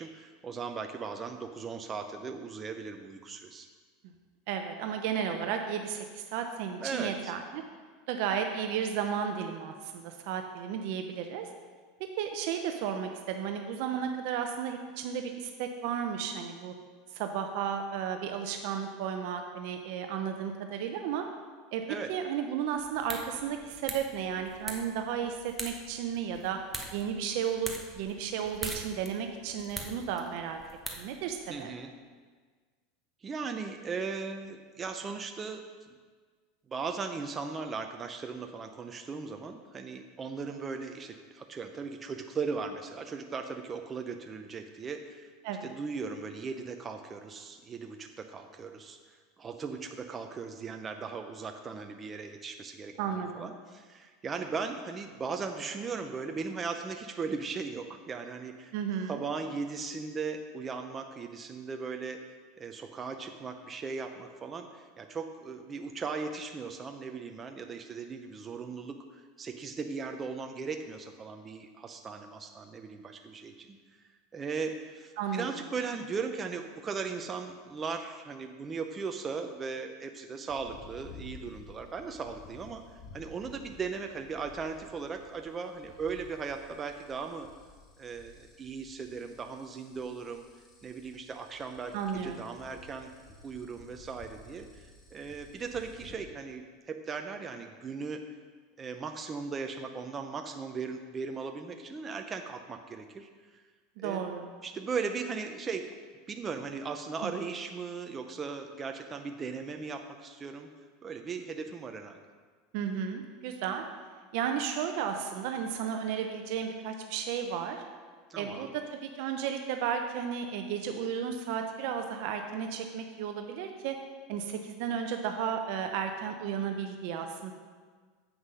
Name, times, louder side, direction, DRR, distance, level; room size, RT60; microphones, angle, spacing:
voice 1, 0.0-3.7 6.8-7.3 21.9-22.1 31.5-31.9 33.2-35.9 36.7-45.3 45.6-49.0 49.4-58.7 59.1-62.2 62.6-73.7 74.3-82.8 83.1-87.5 88.0-90.4 90.8-92.0 92.2-93.1 93.4-98.2 98.8-103.6 104.0-104.2 104.6-105.9 106.3-110.7 111.0-112.2 118.3-118.7, right 5 dB, 20° right, 5 dB, 0.5 m, -38 dB
voice 2, 4.5-7.6 8.1-11.5 12.0-16.7 17.1-21.2 21.7-21.8 22.1-26.6 26.9-30.6 30.9-31.7 45.4-45.7 53.0-53.5 58.7-59.2 75.2-75.5 91.9-92.4 104.0-104.5 107.2-107.3 112.7-113.8 114.3-117.8 118.3-124.0 124.3-127.5, right 8 dB, 65° right, 5 dB, 0.7 m, -33 dB
sound 1, 22.8-31.6, right 1 dB, 5° right, 1.1 m, -43 dB
chirp desert creature, 80.5-96.1, left 3 dB, 35° left, 1.4 m, -54 dB
8.0 x 5.9 x 5.5 m, 1.5 s
supercardioid pair, 130°, 0 cm